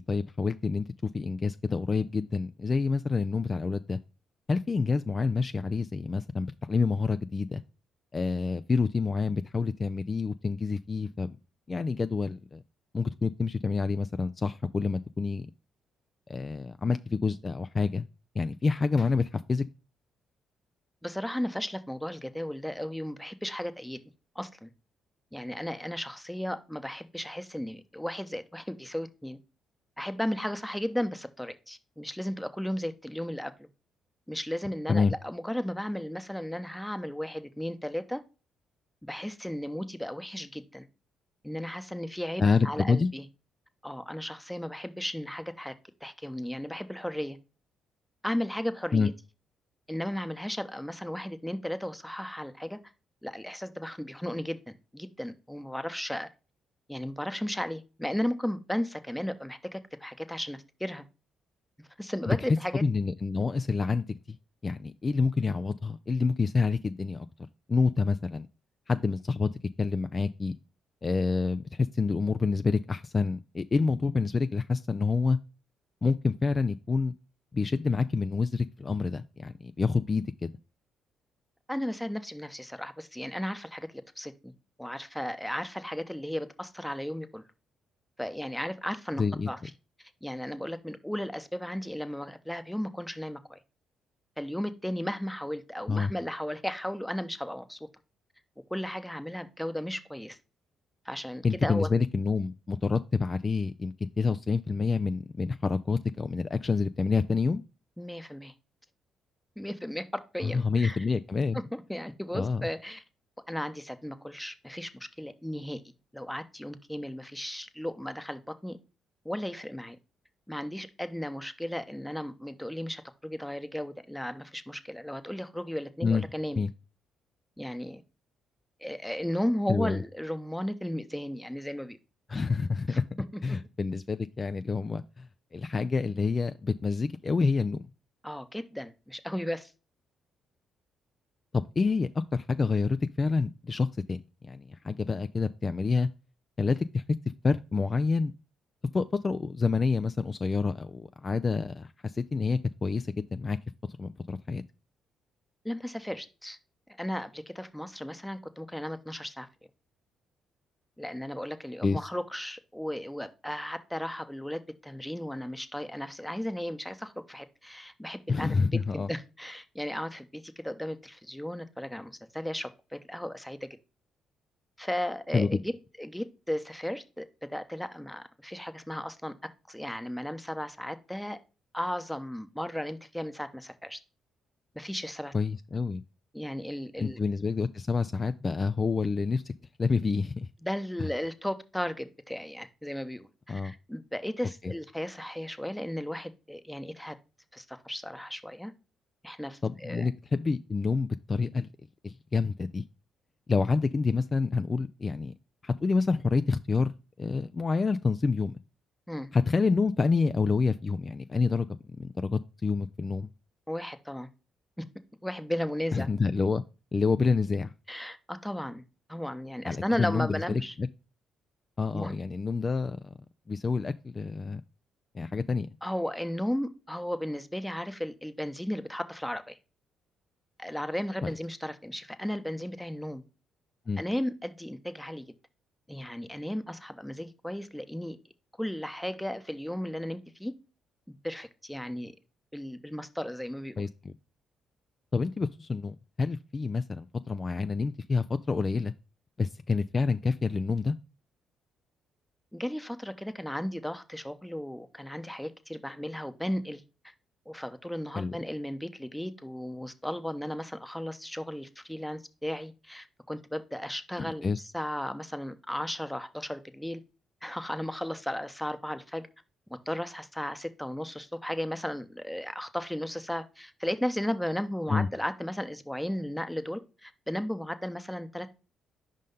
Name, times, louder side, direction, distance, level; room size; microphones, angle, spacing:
voice 1, 0.0-4.0 4.5-7.6 8.1-11.3 11.7-12.6 12.9-15.5 16.3-18.1 18.4-19.6 34.9-35.1 42.4-43.1 48.9-49.1 62.3-62.4 62.7-64.4 64.6-67.3 67.7-68.5 68.9-69.5 69.8-70.5 71.0-75.4 76.0-77.1 77.5-80.5 89.2-89.5 95.9-96.1 101.4-107.6 110.4-111.6 112.3-112.7 126.0-126.2 126.6-126.7 129.7-130.0 132.3-133.0 133.4-135.3 135.5-137.9 141.5-144.2 144.5-146.1 146.6-147.0 147.4-148.3 148.9-153.6 154.0-154.6 161.8-162.0 168.3-169.1 175.3-175.6 185.3-186.0 187.0-189.5 189.8-190.5 191.0-191.1 193.5-193.7 194.6-194.7 199.6-201.7 202.0-202.8 203.5-205.3 205.6-208.6 209.3-211.7 212.0-213.3 215.9-216.6 216.9-217.7 219.7-220.9 221.8-223.0 223.5-224.6 225.1-225.7 231.2-231.3 233.9-234.0 243.8-244.1 245.1-248.9 249.4-250.9 258.2-258.3 264.2-264.6 274.9-275.1, left 4 dB, 35° left, 0.3 m, -28 dB
voice 2, 21.0-24.0 24.4-24.7 25.3-29.4 30.0-33.7 34.3-38.2 39.0-40.9 41.4-43.2 43.8-45.7 46.0-47.4 48.2-49.1 49.9-52.8 53.2-56.3 56.9-61.0 61.8-62.8 81.7-84.5 84.8-87.4 88.2-89.6 90.0-93.6 94.4-97.8 98.7-100.4 101.0-101.9 108.0-108.5 109.6-111.0 111.5-113.0 113.5-115.8 116.1-118.8 119.2-120.0 120.5-126.6 127.6-128.0 128.8-132.0 132.9-133.0 133.3-133.6 138.2-139.7 155.6-156.6 157.0-159.5 161.0-173.7 174.8-179.3 179.7-181.4 181.7-184.0 184.7-185.3 186.3-187.2 190.6-197.2 197.5-198.7 199.2-200.1 209.1-209.3 213.7-214.3 215.2-216.1 217.9-218.8 219.1-220.7 221.9-222.2 225.8-229.6 230.6-233.2 234.0-235.2 235.9-238.2 238.6-240.5 241.1-242.1 242.5-243.8 252.5-256.8 257.5-267.0 267.4-269.3 269.9-278.5, equal, 5° left, 0.8 m, -35 dB
5.2 x 3.7 x 5.3 m
supercardioid pair, 55°, 0 cm